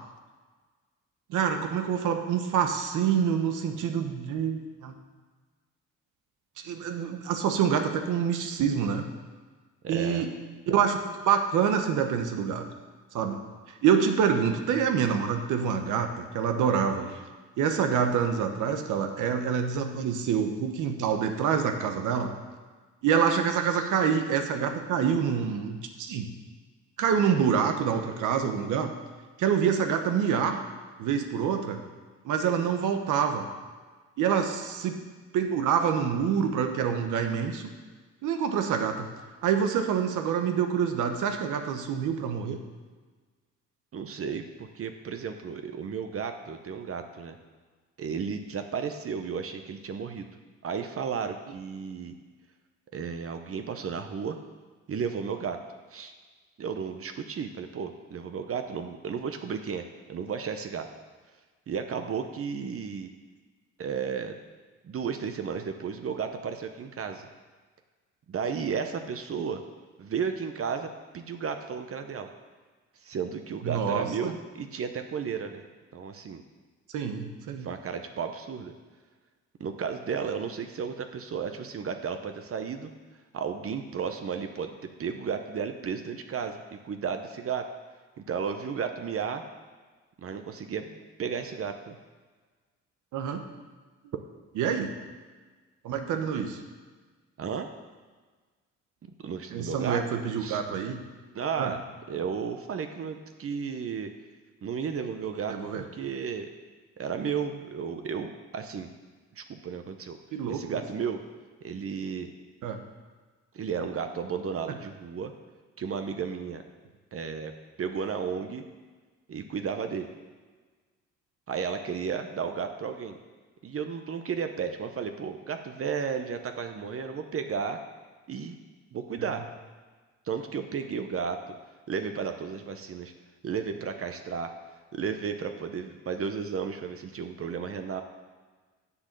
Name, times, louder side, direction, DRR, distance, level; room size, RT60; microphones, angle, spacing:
voice 1, 1.3-4.9 6.6-9.1 9.9-10.3 10.7-11.0 11.2-12.6 13.1-13.4 13.8-17.2 17.6-22.3 23.0-26.3 27.0-28.9 29.4-30.6 31.0-31.8 32.2-33.4 34.2-35.0 35.3-37.7 38.2-39.1 39.4-42.6 73.6-74.3 76.9-77.7 93.1-93.4 94.6-94.9 95.8-96.6 99.5-101.0 101.6-101.7 105.5-105.8 110.3-110.8 112.6-112.8, right 7 dB, 85° right, 6 dB, 1.1 m, -26 dB
voice 2, 9.8-10.3 23.8-23.9 43.9-47.4 48.0-50.3 50.6-52.1 52.9-54.4 54.9-55.6 55.9-56.1 56.6-60.9 61.7-63.1 63.8-64.4 64.8-67.3 68.3-69.6 70.0-72.3 73.0-75.6 75.9-76.4 77.6-78.7 79.6-82.9 83.3-87.6 88.2-89.4 90.2-92.0 97.4-97.7 99.2-100.6 101.3-101.8 102.1-104.1 104.6-106.5 107.0-108.9 109.3-110.2 110.5-111.2 111.6-112.3 113.5-115.3 115.8-116.6 117.1-117.5 117.8-118.6 119.3-120.1 121.5-123.2 123.6-127.8 128.3-128.5 128.9-129.4 130.2-131.5 131.9-133.1 133.4-134.5 134.9-138.0, right 6 dB, 50° right, 7 dB, 0.9 m, -33 dB
7.6 x 7.0 x 6.7 m, 1.4 s
cardioid pair, 90°, 30 cm